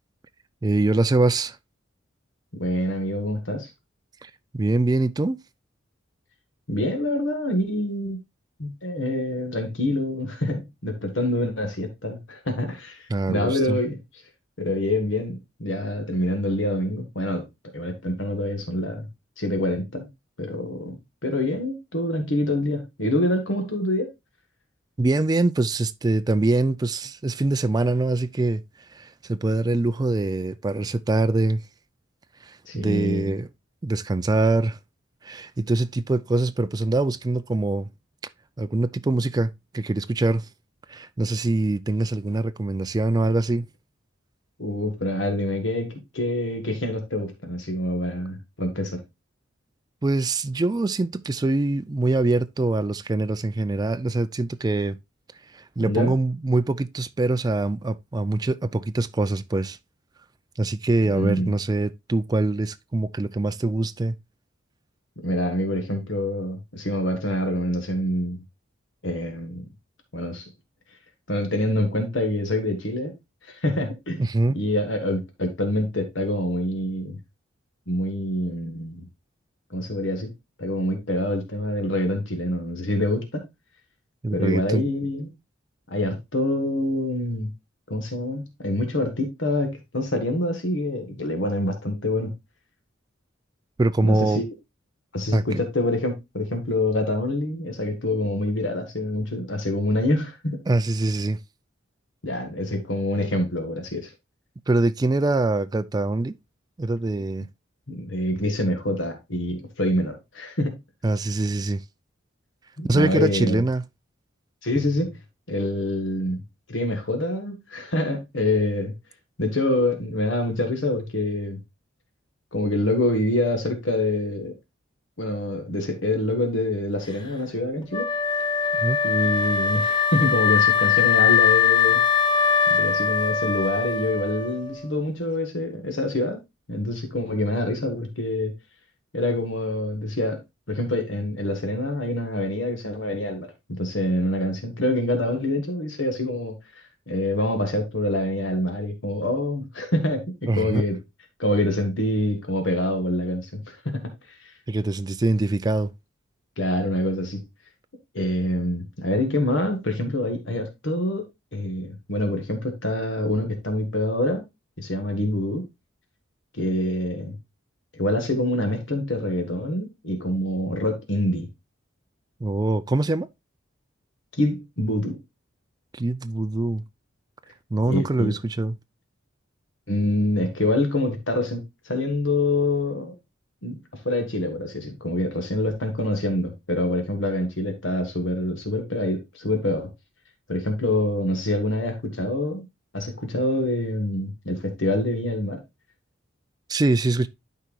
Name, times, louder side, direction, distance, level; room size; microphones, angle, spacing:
voice 1, 0.6-1.6 4.2-5.4 13.1-13.8 25.0-28.6 28.9-31.6 32.4-33.5 33.8-34.8 35.2-37.9 38.6-40.5 40.9-43.7 50.0-55.0 55.5-59.8 60.6-64.2 74.2-74.6 84.2-84.8 93.8-94.4 95.3-95.4 100.7-101.4 104.7-106.4 106.8-107.5 111.0-111.8 112.9-113.8 128.8-129.0 150.4-150.8 154.7-155.9 172.4-173.3 175.9-176.8 177.7-178.8 196.7-197.3, right 2 dB, 20° right, 0.3 m, -24 dB
voice 2, 2.6-3.7 6.7-8.2 8.6-13.0 13.3-14.0 14.6-17.4 17.7-19.1 19.4-20.1 20.4-24.1 32.7-33.3 44.6-49.0 55.8-56.1 61.1-61.5 65.2-68.4 69.0-69.7 70.1-70.5 71.3-73.1 73.5-74.2 74.5-77.2 77.9-79.0 79.7-80.3 80.6-83.5 84.3-85.3 85.9-87.5 87.9-92.3 94.0-94.4 95.1-100.6 102.2-104.1 107.9-110.8 112.8-113.6 114.6-115.1 115.5-116.4 116.7-118.9 119.4-121.6 122.5-124.5 125.2-128.1 129.0-132.0 132.7-136.4 136.7-138.5 139.1-140.4 140.7-151.0 151.4-154.0 154.3-154.5 156.6-157.4 158.1-161.2 161.5-164.4 164.8-165.6 166.5-167.4 167.9-171.5 174.4-175.2 177.9-178.3 179.9-183.1 183.6-183.8 184.0-189.9 190.5-192.6 192.9-195.6, left 1 dB, 70° left, 1.6 m, -26 dB
Wind instrument woodwind instrument, 127.9-134.9, left 7 dB, 25° left, 0.8 m, -21 dB
12.0 x 4.6 x 2.3 m
head